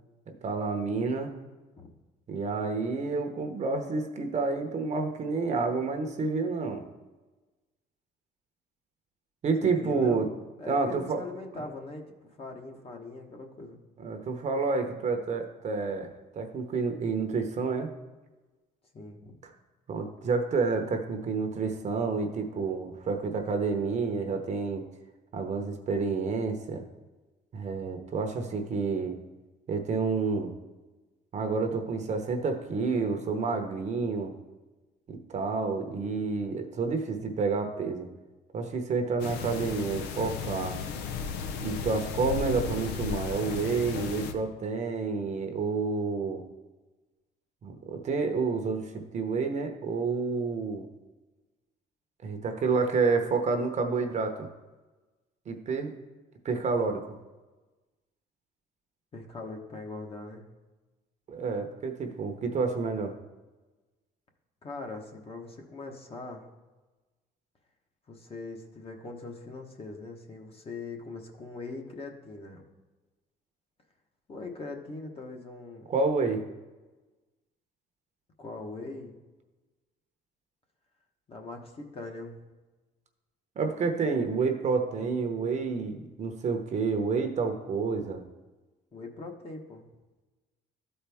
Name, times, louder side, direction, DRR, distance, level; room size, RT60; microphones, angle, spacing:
voice 1, 0.3-1.3 2.3-6.8 9.4-10.3 10.7-11.2 14.0-17.9 19.9-24.9 25.3-26.8 27.5-29.2 29.7-30.5 31.3-34.3 35.1-38.1 38.5-40.8 41.6-46.4 47.6-50.9 52.2-54.5 55.5-55.9 56.4-57.0 61.3-63.1 75.9-76.4 83.6-88.2, right 4 dB, 45° right, 5 dB, 0.9 m, -29 dB
voice 2, 9.6-10.3 10.6-13.8 18.9-19.4 59.1-60.4 64.6-66.4 68.1-72.6 74.3-75.9 78.4-79.2 81.3-82.4 88.9-89.8, left 3 dB, 35° left, 3 dB, 1.1 m, -41 dB
sound 1, 39.2-44.3, left 5 dB, 90° left, 0.7 m, -35 dB
12.5 x 4.4 x 3.5 m, 1.2 s
cardioid pair, 110°, 17 cm